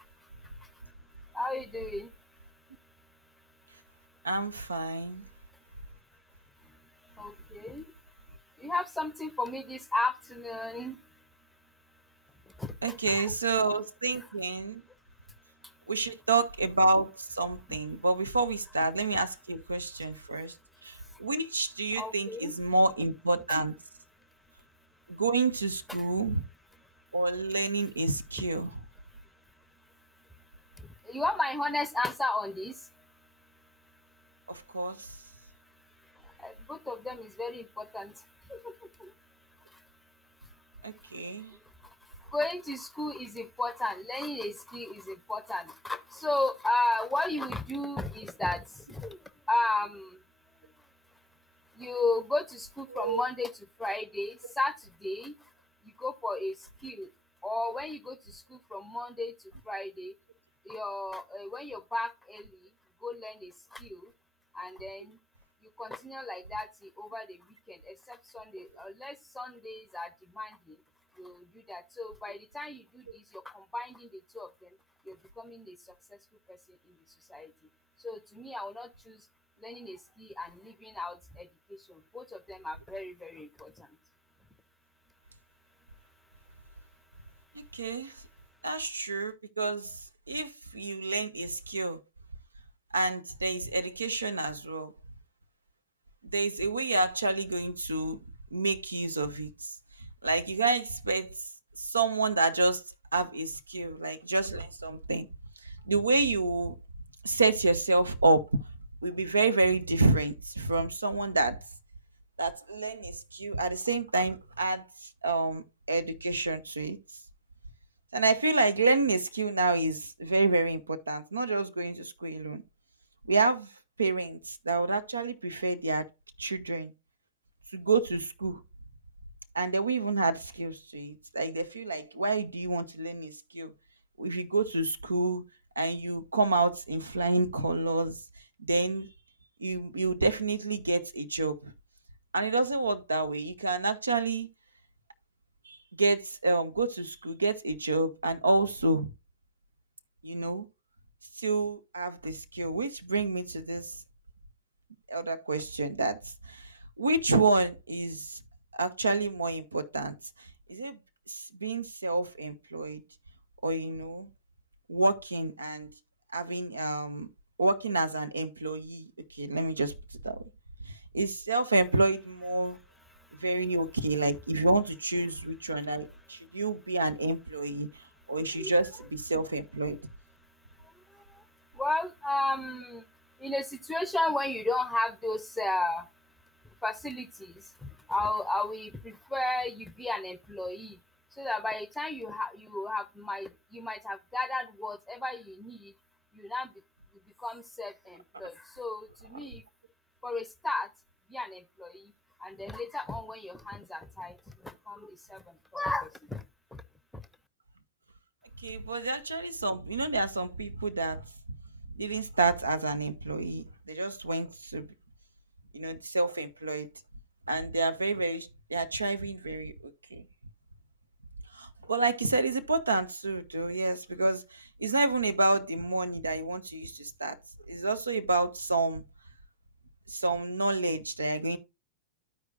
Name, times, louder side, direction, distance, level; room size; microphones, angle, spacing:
voice 1, 0.2-0.9 1.3-2.1 6.6-7.9 8.6-11.2 12.5-13.3 14.2-14.3 15.6-15.7 17.7-17.8 20.9-21.2 21.9-22.6 25.9-26.1 30.8-33.1 36.0-39.1 39.7-39.8 40.4-40.6 41.0-50.2 50.6-50.7 51.7-53.5 53.8-55.4 55.8-57.1 57.4-59.3 59.7-60.1 60.6-62.7 63.0-64.1 64.5-65.2 65.8-70.8 71.2-74.7 75.0-75.8 76.1-76.2 76.5-77.0 77.3-77.5 78.0-79.2 79.6-84.0 173.1-173.4 178.5-178.7 180.8-181.5 181.7-183.0 183.4-186.1 186.8-191.0 191.3-195.9 196.3-196.7 197.4-199.6 200.2-200.9 201.3-202.1 202.4-206.4 206.7-206.8 207.1-207.2, left 2 dB, 5° left, 0.7 m, -35 dB
voice 2, 4.2-5.2 12.8-14.8 15.9-20.5 20.8-23.7 25.1-26.4 27.1-28.7 34.5-35.2 40.8-41.6 52.9-53.2 87.5-88.1 88.6-90.0 90.3-92.0 92.9-94.9 96.3-98.2 98.5-99.7 100.2-101.4 101.8-102.8 103.1-105.3 105.9-106.7 107.2-108.4 109.0-111.6 112.4-117.0 118.1-122.6 123.3-123.7 124.0-126.0 126.4-126.9 127.7-128.6 129.5-133.7 134.2-135.4 135.8-138.2 138.6-139.1 139.6-141.7 142.3-144.5 145.7-149.1 150.2-150.7 151.4-154.0 155.1-158.4 158.7-161.0 161.3-163.0 163.6-164.3 164.9-165.9 166.3-167.3 167.6-169.9 170.2-170.4 171.1-172.8 173.4-177.9 178.3-180.0 208.6-211.2 212.0-214.9 215.7-216.9 217.5-220.2 221.5-227.4 227.7-229.0 230.1-231.6, right 3 dB, 75° right, 0.6 m, -29 dB
13.5 x 4.8 x 2.5 m
figure-of-eight pair, 90°, 0 cm